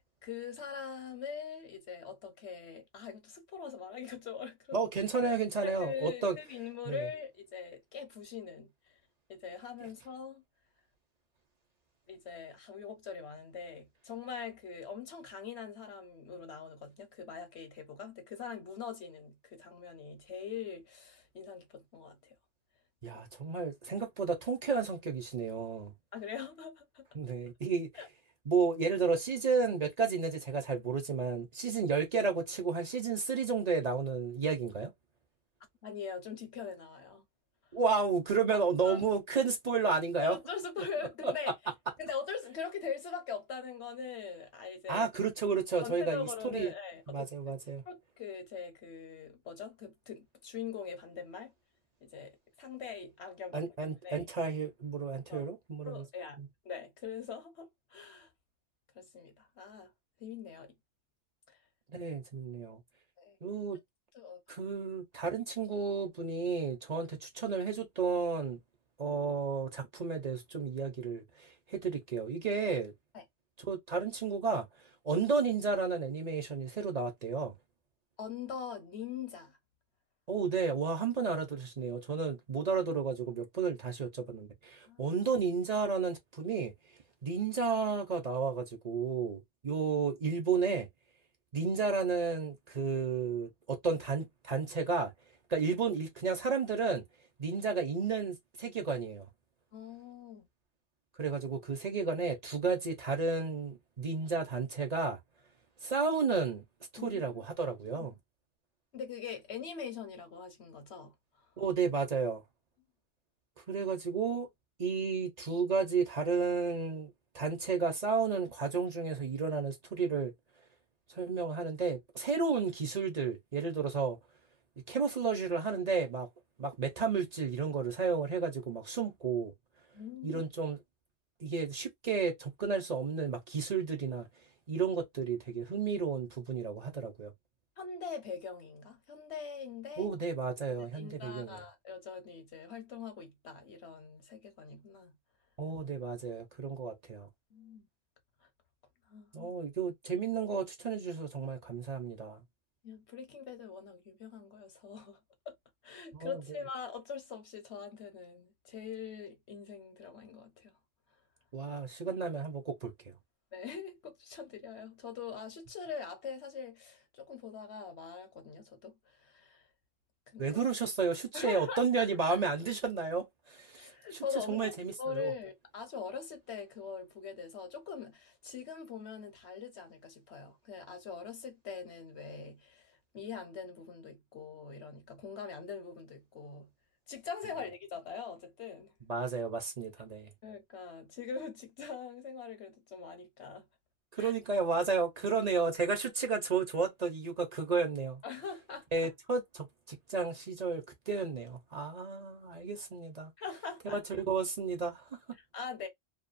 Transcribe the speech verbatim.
그 사람을 이제 어떻게, 아, 이것도 스포라서 말하기가 좀 어려- 어, 그런데, 괜찮아요, 괜찮아요. 그, 어떤, 그 네. 인물을 이제 깨부시는, 이제 하면서, 이제, 아, 우여곡절이 많은데, 정말 그 엄청 강인한 사람으로 나오거든요. 그 마약계의 대부가. 근데 그 사람이 무너지는 그 장면이 제일 인상 깊었던 것 같아요. 야, 정말 생각보다 통쾌한 성격이시네요. 아, 그래요? 네. 이, 뭐, 예를 들어 시즌 몇 가지 있는지 제가 잘 모르지만, 시즌 열 개라고 치고 한 시즌 삼 정도에 나오는 이야기인가요? 아니에요. 좀 뒤편에 나와요. 와우, 그러면 어, 너무 큰 스포일러 아닌가요? 어쩔 수 없어요. 근데, 근데 어쩔 수, 그렇게 될 수밖에 없다는 거는, 아, 아, 이제, 그렇죠, 그렇죠. 저희가 이 전체적으로는, 스토리, 예, 어쨌든, 맞아요, 맞아요. 그, 제, 그, 뭐죠? 그, 그 주인공의 반대말? 이제, 상대 악역이기 안, 안, 때문에, 엔타이, 뭐로, 어, 엔타이로? 뭐라고, 프로, 야, 네, 그래서, 그렇습니다. 아, 재밌네요. 네, 재밌네요. 네. 요, 또, 그, 다른 친구분이 저한테 추천을 해줬던, 어, 작품에 대해서 좀 이야기를 해드릴게요. 이게, 네. 저 다른 친구가 언더 닌자라는 애니메이션이 새로 나왔대요. 언더 닌자. 오, 네. 와, 한 번 알아들으시네요. 저는 못 알아들어가지고 몇 번을 다시 여쭤봤는데. 언더 닌자라는 작품이 닌자가 나와가지고, 요, 일본에 닌자라는 그 어떤 단, 단체가, 그러니까 일본, 일- 그냥 사람들은 닌자가 있는 세계관이에요. 오, 그래가지고 그 세계관에 두 가지 다른 닌자 단체가 싸우는 스토리라고 음. 하더라고요. 근데 그게 애니메이션이라고 하신 거죠? 어, 네, 맞아요. 그래가지고 이 두 가지 다른 단체가 싸우는 과정 중에서 일어나는 스토리를 설명을 하는데 새로운 기술들, 예를 들어서 이 캐모플러지를 하는데 막, 막 메타물질 이런 거를 사용을 해가지고 막 숨고 음. 이런 좀 이게 쉽게 접근할 수 없는 막 기술들이나 이런 것들이 되게 흥미로운 부분이라고 하더라고요. 현대 배경인가? 현대인데 오, 네, 맞아요. 현대 배경이에요. 닌자가 여전히 이제 활동하고 있다 이런 세계관이구나. 오, 네, 맞아요. 그런 것 같아요. 음, 그렇구나. 어, 이거 재밌는 거 추천해 주셔서 정말 감사합니다. 그냥 브레이킹 배드 워낙 유명한 거여서 어, 네. 그렇지만 어쩔 수 없이 저한테는 제일 인생 드라마인 것 같아요. 와, 시간 나면 한번 꼭 볼게요. 네, 꼭 추천드려요. 저도 아 슈츠를 앞에 사실 조금 보다가 말았거든요. 저도. 왜 근데 그러셨어요? 슈츠의 어떤 면이 마음에 안 드셨나요? 슈츠 저도 정말 엄청 재밌어요. 그거를 아주 어렸을 때 그걸 보게 돼서 조금 지금 보면은 다르지 않을까 싶어요. 그냥 아주 어렸을 때는 왜 이해 안 되는 부분도 있고 이러니까 공감이 안 되는 부분도 있고 직장 생활 네. 얘기잖아요. 어쨌든. 맞아요, 맞습니다. 네. 그러니까 지금은 직장 생활을 그래도 좀 아니까. 그러니까요, 맞아요. 그러네요. 제가 슈츠가 저, 좋았던 이유가 그거였네요. 제 첫 직장 시절 그때였네요. 아, 알겠습니다. 대화 즐거웠습니다. 아, 네.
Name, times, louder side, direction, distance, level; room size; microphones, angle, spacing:
voice 1, 0.2-4.8 5.6-8.7 9.3-10.4 12.1-22.3 26.1-27.1 27.9-28.1 35.8-37.2 38.5-39.1 40.2-41.5 42.0-45.1 45.8-47.5 47.9-51.5 52.0-53.8 54.0-54.3 55.3-55.4 55.9-56.4 56.6-58.3 58.9-59.9 60.2-60.7 61.5-61.6 63.2-63.4 64.1-64.4 73.1-73.2 78.2-79.6 84.9-85.2 99.7-100.5 107.0-107.4 108.9-111.1 129.9-130.4 137.8-140.1 140.9-145.1 147.5-147.9 149.1-149.5 152.8-155.2 155.5-155.6 155.8-160.8 163.5-169.6 170.3-170.6 171.3-172.4 173.8-186.7 187.1-188.9 190.4-193.7 194.2-194.3 198.2-199.1 203.4-204.0 205.5-205.9, left 6 dB, 90° left, 1.2 m, -42 dB
voice 2, 4.7-6.4 6.9-7.1 23.0-25.9 27.1-27.9 28.5-34.9 37.7-40.4 41.2-41.3 44.9-46.7 47.1-47.8 53.5-56.0 56.4-56.5 61.9-62.8 63.4-63.8 64.5-68.6 69.0-72.9 73.7-74.7 75.0-77.5 80.3-86.7 87.2-90.9 91.5-95.1 95.5-97.0 97.4-99.3 101.2-105.2 105.8-106.6 107.0-108.1 111.6-112.4 113.7-114.5 114.8-117.1 117.3-120.3 121.1-124.2 124.9-126.3 126.6-129.5 130.2-130.8 131.4-134.3 134.7-137.3 140.0-141.6 145.6-147.3 149.3-152.4 156.2-156.4 161.5-162.9 170.4-174.2 174.5-175.3 189.1-190.3 194.1-198.2 198.9-203.3 203.9-205.0, right 5 dB, 45° right, 0.7 m, -32 dB
2.6 x 2.3 x 2.5 m
omnidirectional pair, 1.1 m